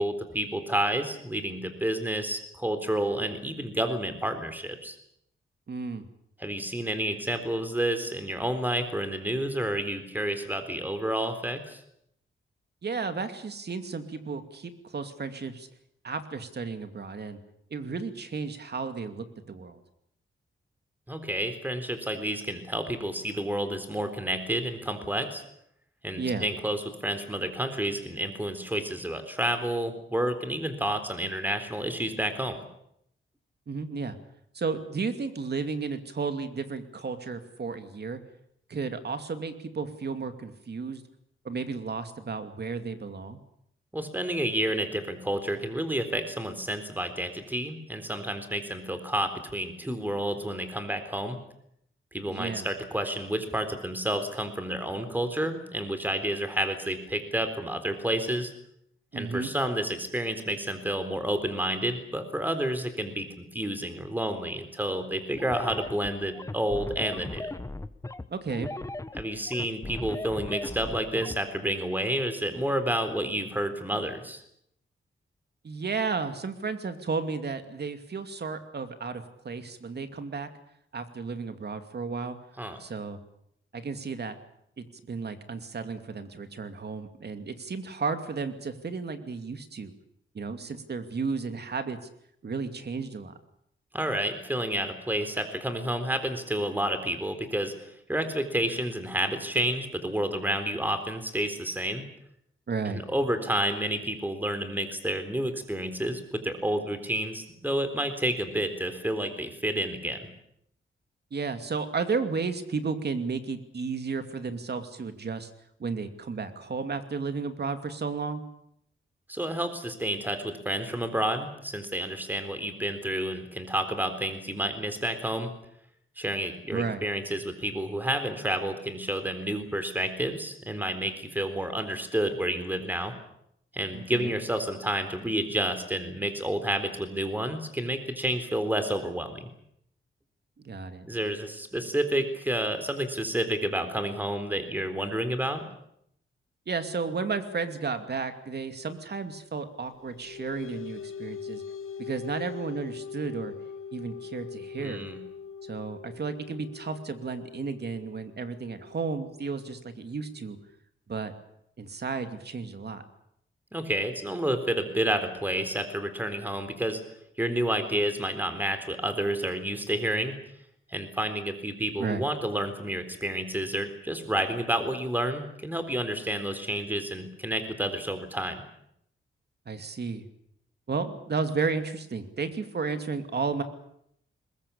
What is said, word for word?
to people ties, leading to business, cultural, and even government partnerships. Mm. Have you seen any examples of this in your own life or in the news, or are you curious about the overall effects? Yeah, I've actually seen some people keep close friendships after studying abroad, and it really changed how they looked at the world. Okay, friendships like these can help people see the world as more connected and complex, and Yeah. staying close with friends from other countries can influence choices about travel, work, and even thoughts on international issues back home. Hmm, yeah. So, do you think living in a totally different culture for a year could also make people feel more confused or maybe lost about where they belong? Well, spending a year in a different culture can really affect someone's sense of identity and sometimes makes them feel caught between two worlds when they come back home. People might Yeah. start to question which parts of themselves come from their own culture and which ideas or habits they've picked up from other places. And for Hmm. some, this experience makes them feel more open minded, but for others, it can be confusing or lonely until they figure out how to blend the old and the new. Okay. Have you seen people feeling mixed up like this after being away, or is it more about what you've heard from others? Yeah, some friends have told me that they feel sort of out of place when they come back after living abroad for a while. Huh. So I can see that it's been like unsettling for them to return home. And it seemed hard for them to fit in like they used to, you know, since their views and habits really changed a lot. All right, feeling out of place after coming home happens to a lot of people because your expectations and habits change, but the world around you often stays the same. And Right. over time, many people learn to mix their new experiences with their old routines, though it might take a bit to feel like they fit in again. Yeah. So are there ways people can make it easier for themselves to adjust when they come back home after living abroad for so long? So it helps to stay in touch with friends from abroad, since they understand what you've been through and can talk about things you might miss back home. Sharing your Right. experiences with people who haven't traveled can show them new perspectives and might make you feel more understood where you live now. And giving Okay. yourself some time to readjust and mix old habits with new ones can make the change feel less overwhelming. Got it. Is there a specific, uh, something specific about coming home that you're wondering about? Yeah, so when my friends got back, they sometimes felt awkward sharing their new experiences because not everyone understood or even cared to hear. Hmm. So I feel like it can be tough to blend in again when everything at home feels just like it used to, but inside you've changed a lot. Okay, it's normal to feel a bit out of place after returning home because your new ideas might not match what others are used to hearing. And finding a few people who Right. want to learn from your experiences or just writing about what you learn can help you understand those changes and connect with others over time. I see. Well, that was very interesting. Thank you for answering all my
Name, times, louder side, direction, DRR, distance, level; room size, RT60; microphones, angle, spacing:
voice 1, 0.0-5.0 6.4-11.8 21.1-25.4 26.0-32.6 43.9-51.4 52.1-58.5 59.1-67.5 69.2-74.4 82.6-82.8 93.9-97.7 98.1-102.1 102.9-110.3 119.3-125.5 126.2-133.1 133.7-139.5 141.1-145.6 154.8-155.2 163.7-167.0 167.4-170.4 170.9-178.6, right 1 dB, 10° right, 9 dB, 3.9 m, -30 dB
voice 2, 5.7-6.0 12.8-15.7 16.0-17.4 17.7-19.8 26.2-26.5 33.7-34.2 34.5-38.2 38.7-41.0 41.4-43.4 52.3-52.7 59.1-59.5 68.3-68.7 75.6-80.5 80.9-82.4 82.8-83.2 83.7-84.4 84.8-89.9 90.3-92.0 92.4-93.3 102.7-103.0 111.3-115.5 115.8-118.4 126.7-127.0 133.9-134.3 140.6-141.1 146.7-151.6 152.0-153.5 153.9-155.1 155.6-160.6 161.1-161.3 161.8-163.0 172.0-172.2 179.7-180.2 180.9-183.6, right 4 dB, 50° right, 9 dB, 2.5 m, -33 dB
sound 1, 65.4-71.4, left 2 dB, 15° left, 1.2 m, -37 dB
sound 2, 149.8-160.8, left 6 dB, 80° left, 2.4 m, -42 dB
21.5 x 21.5 x 8.6 m, 0.74 s
wide cardioid pair, 95°, 21 cm